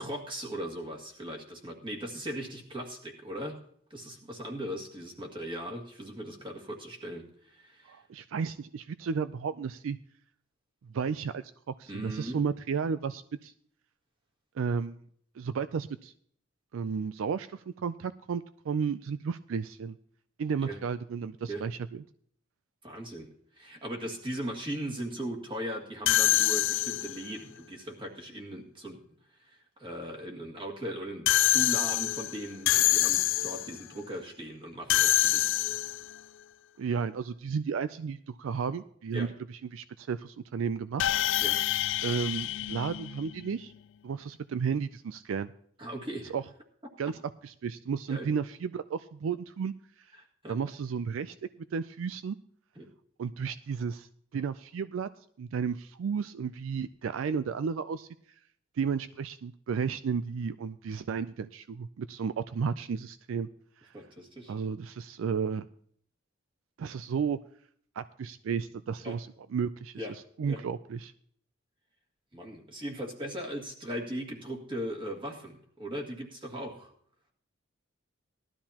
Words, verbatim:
Crocs oder sowas vielleicht. Das nee, das ist ja richtig Plastik, oder? Das ist was anderes, dieses Material. Ich versuche mir das gerade vorzustellen. Ich weiß nicht, ich würde sogar behaupten, dass die weicher als Crocs sind. Mhm. Das ist so ein Material, was mit, ähm, sobald das mit ähm, Sauerstoff in Kontakt kommt, kommen, sind Luftbläschen in dem Material ja. drin, damit das ja. weicher wird. Wahnsinn. Aber dass diese Maschinen sind so teuer, die haben dann nur bestimmte Läden. Du gehst dann praktisch in so ein, äh, in ein Outlet oder in einen Schuhladen von denen und die haben dort diesen Drucker stehen und machen das für dich. Ja, also die sind die einzigen, die Drucker haben. Die ja. haben, glaube ich, irgendwie speziell fürs Unternehmen gemacht. Ja. Ähm, Laden haben die nicht. Du machst das mit dem Handy, diesen Scan. Ah, okay. Das ist auch ganz abgespaced. Du musst so ein ja. D I N A vier Blatt auf den Boden tun. Da machst du so ein Rechteck mit deinen Füßen. Und durch dieses D I N A vier Blatt und deinem Fuß und wie der eine und der andere aussieht, dementsprechend berechnen die und designen den Schuh mit so einem automatischen System. Fantastisch. Also das ist, äh, das ist so abgespaced, dass sowas ja. überhaupt möglich ist. Ja. Das ist unglaublich. Ja. Mann, ist jedenfalls besser als drei D gedruckte äh, Waffen, oder? Die gibt es doch auch.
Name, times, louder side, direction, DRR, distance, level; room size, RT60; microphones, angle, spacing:
voice 1, 0.0-3.6 3.9-8.0 11.9-12.4 20.6-20.8 21.5-21.6 22.8-23.3 23.6-29.0 29.5-35.5 39.1-39.3 41.4-41.6 45.8-46.3 48.1-48.3 50.2-50.5 52.8-52.9 63.9-64.5 69.0-69.2 70.0-70.1 70.4-70.6 72.3-76.9, equal, 25° right, 0 dB, 2.0 m, -38 dB
voice 2, 7.9-10.0 10.9-13.5 14.6-15.0 15.4-16.1 16.7-20.0 20.4-22.0 36.8-41.0 42.0-43.7 44.0-45.5 46.3-46.4 47.0-49.7 50.5-51.3 51.7-52.4 53.2-55.1 55.4-58.1 58.8-63.5 63.8-63.9 64.5-65.7 66.8-67.4 68.0-69.3 69.5-71.1, right 6 dB, 70° right, 13 dB, 0.4 m, -33 dB
sound 1, 26.1-27.3 31.3-33.8 34.9-36.2 41.0-43.5, left 15 dB, 65° left, 0.4 m, -26 dB
18.0 x 12.5 x 2.9 m, 0.63 s
head